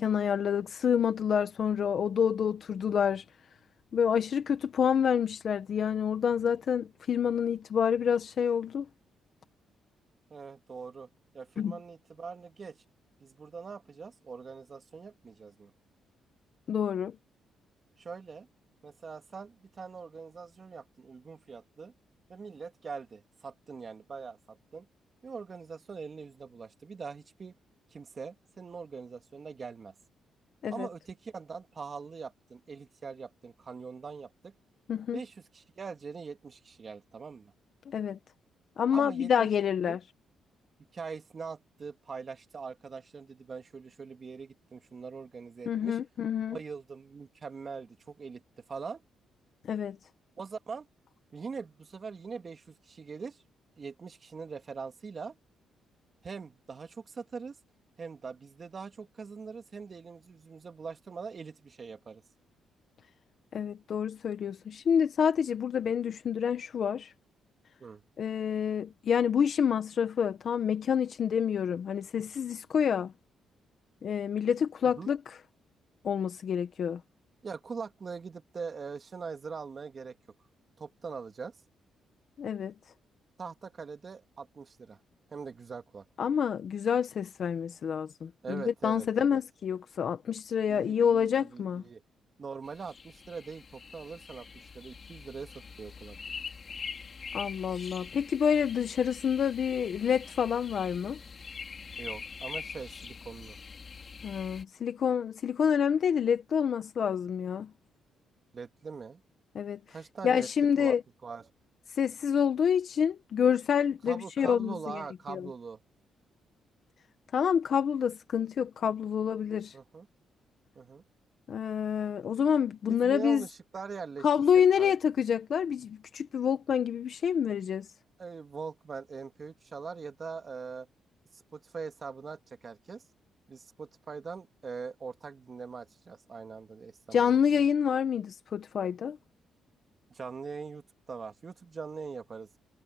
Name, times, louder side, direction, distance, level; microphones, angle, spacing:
voice 1, 0.0-3.2 3.9-8.8 11.6-11.8 16.7-17.2 30.6-30.9 34.9-35.2 37.9-38.2 38.8-40.0 45.7-46.6 49.7-50.0 63.5-67.1 68.2-73.1 74.0-75.2 76.0-77.0 82.4-82.7 86.2-91.8 97.3-101.2 104.2-107.7 109.5-109.8 110.2-111.0 111.9-115.0 115.3-115.5 117.3-119.7 121.5-123.4 124.2-127.9 137.1-139.2, left 7 dB, 55° left, 1.5 m, -28 dB
voice 2, 10.3-11.1 11.3-12.8 13.2-15.7 18.0-18.5 18.8-21.9 22.3-24.9 25.2-27.5 27.9-29.9 30.7-34.5 35.1-37.5 38.9-39.5 39.8-40.0 40.9-46.0 46.5-48.4 48.7-49.0 50.4-50.9 51.3-53.4 53.8-55.4 56.2-57.6 58.0-62.2 67.8-68.0 75.0-75.1 77.4-80.2 80.8-81.6 83.4-85.0 85.3-86.1 88.4-89.4 90.7-92.0 92.4-96.2 102.0-103.6 108.5-109.2 109.9-110.5 110.8-110.9 111.2-111.5 114.1-115.8 119.7-120.1 120.7-121.0 122.9-124.3 124.8-124.9 128.2-130.9 131.3-133.0 133.5-137.4 140.1-142.6, right 5 dB, 40° right, 2.5 m, -42 dB
sound 1, 92.6-104.6, left 5 dB, 40° left, 3.8 m, -44 dB
cardioid pair, 110°, 0 cm